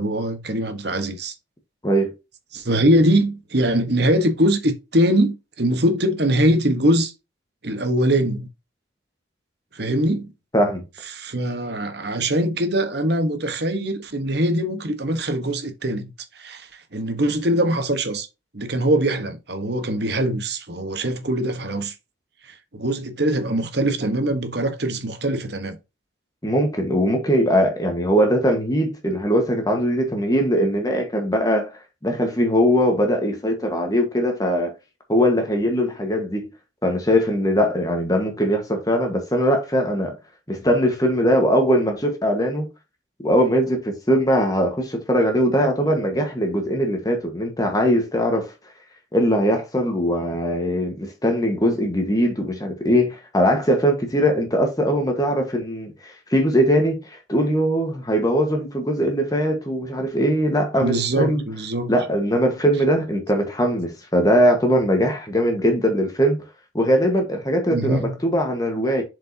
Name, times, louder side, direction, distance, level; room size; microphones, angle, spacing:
voice 1, 0.0-1.3 2.5-7.1 7.6-8.5 9.7-10.3 11.1-16.1 16.4-18.3 18.5-21.9 22.7-25.8 60.8-61.9 67.7-68.2, right 1 dB, 55° right, 1.3 m, -22 dB
voice 2, 10.5-10.8 26.4-31.7 32.0-34.7 35.1-36.5 36.8-40.1 40.5-42.7 43.2-48.5 49.1-61.4 61.9-66.4 66.7-69.0, equal, 20° left, 1.4 m, -21 dB
7.4 x 5.0 x 2.8 m
head